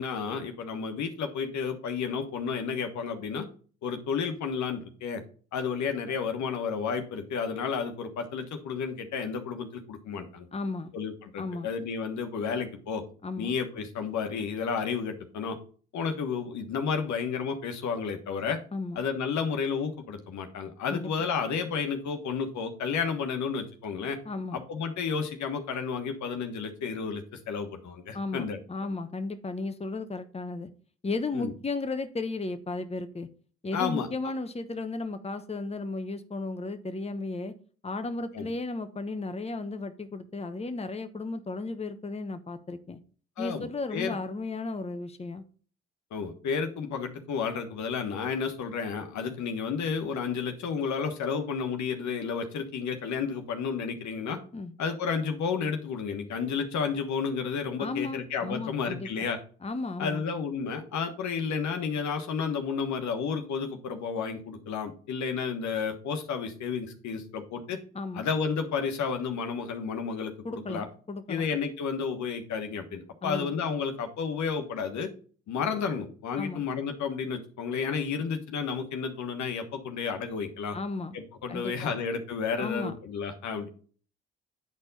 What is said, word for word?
நான் இப்ப நம்ம வீட்ல போயிட்டு பையனோ, பொண்ணோ என்ன கேட்பாங்க அப்டின்னா, ஒரு தொழில் பண்ணலான்னு இருக்கேன். அது வழியா நெறைய வருமானம் வர வாய்ப்பு இருக்கு. அதனால அதுக்கு ஒரு பத்து லட்சம் குடுங்கன்னு கேட்டா எந்த குடும்பத்திலும் குடுக்க மாட்டாங்க. ஆமா, தொழில் ஆமா, பண்றதுக்கு. அது நீ வந்து இப்ப வேலைக்கு போ. ஆமா. நீயே போய் சம்பாரி. இதெல்லாம் அறிவு கெட்டத்தனம். உனக்கு வ் இந்த மாரி பயங்கரமா பேசுவாங்களே தவிர, ஆமா. அத நல்ல முறையில ஊக்கப்படுத்த மாட்டாங்க. அதுக்கு கண்டிப்பா. பதிலா அதே பையனுக்கோ, பொண்ணுக்கோ கல்யாணம் பண்ணணும்னு வச்சுக்கோங்களேன், ஆமா, அப்ப மட்டும் யோசிக்காம கடன் வாங்கி பதினைந்து லட்சம் இருபது லட்சம் செலவு பண்ணுவாங்க. ஆமா, அந்த இடத்துல. ஆமா. கண்டிப்பா. நீங்க சொல்றது கரெக்ட்டானது. எது ம். முக்கியங்கிறதே தெரியலையே பாதி பேருக்கு. எது ஆமா. முக்கியமான விஷயத்துல வந்து நம்ம காசு வந்து நம்ம யூஸ் பண்ணுவோங்கிறது தெரியாமயே, ஆமா. ஆடம்பரத்திலேயே நம்ம பண்ணி நெறைய வந்து வட்டி குடுத்து, அதிலேயே நெறைய குடும்பம் தொலைஞ்சு போயிருக்கிறதையும் நான் பார்த்துருக்கேன். நீங்க ஆமா. சொல்றது ரொம்ப பேர் அருமையான ஒரு விஷயம். ஆமா. பேருக்கும் பகட்டுக்கும் வாழ்றதுக்கு பதிலா நான் என்ன சொல்றேன், அதுக்கு நீங்க வந்து ஒரு ஐந்து லட்சம் உங்களால செலவு பண்ண முடியுது, இல்ல வச்சிருக்கீங்க, கல்யாணத்துக்கு பண்ணணும்னு நெனைக்கிறீங்கன்னா, ம். அதுக்கு ஒரு ஐந்து பவுன் எடுத்து குடுங்க. இன்னைக்கு ஐந்து லட்சம் ஐந்து பவுனுங்கிறதே ரொம்ப ஆமா, கேட்கறக்கே ஆமா. அபத்தமா இருக்கு கண்டிப்பா. இல்லையா? ஆமா, ஆமா. அதுதான் உண்மை. அப்புறம் இல்லைன்னா, நீங்க நான் சொன்ன அந்த முன்ன மாரி தான். ஊருக்கு ஒதுக்குப்புறமா வாங்கி குடுக்கலாம். இல்லைன்னா, இந்த போஸ்ட் ஆஃபிஸ் சேவிங்ஸ் ஸ்கீம்ஸ்ல போட்டு, ஆமா. அத வந்து பரிசா வந்து மணமகள், மணமகளுக்கு குடுக்கலாம், குடுக்கலாம். இத குடுக்கலாம். என்னைக்கும் வந்து உபயோகிக்காதீங்க அப்படின்னு. அப்ப அது ஆமா, வந்து அவங்களுக்கு அப்ப உபயோகப்படாது. மறந்தரணும். வாங்கிட்டு ஆமா, மறந்துட்டோம் அப்படின்னு வச்சுக்கோங்களேன். ஏன்னா இருந்துச்சுன்னா நமக்கு என்ன தோணும்னா, எப்ப கொண்டு போய் அடகு வைக்கலாம்? ஆமா. எப்ப கொண்டு போய் கண்டிப்பா. அத எடுத்து வேற ஆமா. ஏதாவது பண்ணலாம்? அப்படி.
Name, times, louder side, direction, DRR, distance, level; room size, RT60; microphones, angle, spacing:
voice 1, 0.0-3.5 3.8-5.2 5.5-10.5 10.9-13.0 13.4-15.6 15.9-18.6 18.9-24.2 24.5-28.6 31.3-31.5 33.7-34.1 38.3-38.5 43.4-44.2 46.1-54.4 54.8-59.4 60.0-67.8 68.1-70.9 71.3-75.1 75.5-80.8 81.1-83.7, left 6 dB, 70° left, 6 dB, 1.4 m, -31 dB
voice 2, 10.5-10.9 11.4-11.7 13.2-13.5 18.7-19.0 20.9-21.1 24.2-24.6 28.1-30.7 31.0-33.3 33.6-37.5 37.8-43.0 43.4-45.4 54.5-54.7 57.8-59.3 59.6-60.2 67.9-68.3 70.4-71.5 73.2-73.5 76.4-76.6 80.7-81.1 81.5-82.0 82.6-83.0, left 3 dB, 20° left, 9 dB, 1.0 m, -34 dB
9.4 x 4.5 x 4.1 m, 0.41 s
supercardioid pair, 55°, 30 cm